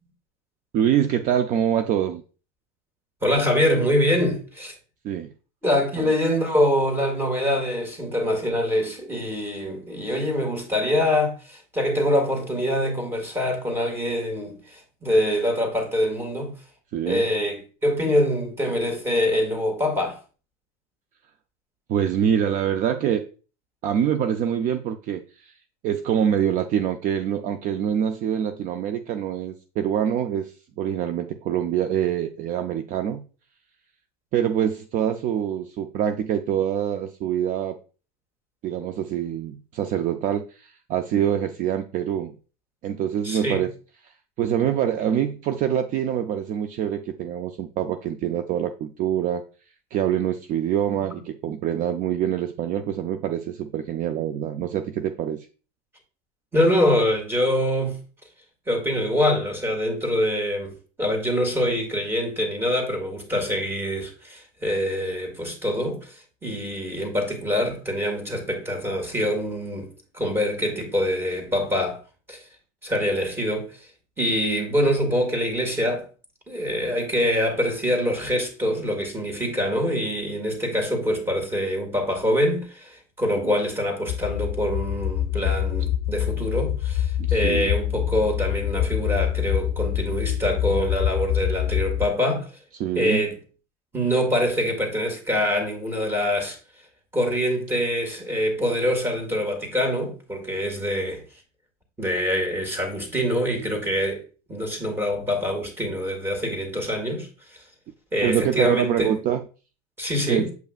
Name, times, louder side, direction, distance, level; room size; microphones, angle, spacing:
voice 1, 0.7-2.2 5.0-5.3 6.0-6.1 16.9-17.2 21.9-23.3 23.8-25.5 25.8-33.2 34.3-37.8 38.6-42.3 42.8-43.7 44.0-44.1 44.4-49.4 49.9-55.5 83.4-83.5 87.2-87.7 92.7-93.2 108.2-109.4 110.3-110.5, right 9 dB, 45° right, 0.5 m, -25 dB
voice 2, 3.2-4.7 5.6-16.5 17.1-20.2 43.2-43.6 51.0-51.2 56.5-58.0 58.7-72.0 72.3-72.5 72.8-73.8 74.2-76.1 76.5-92.5 93.0-93.4 93.9-96.6 97.1-101.2 102.0-104.2 104.5-107.6 108.1-109.1 110.0-110.5, equal, 10° right, 1.9 m, -24 dB
sound 1, 84.1-92.1, left 11 dB, 60° left, 0.4 m, -25 dB
7.7 x 5.4 x 2.4 m
supercardioid pair, 135°, 19 cm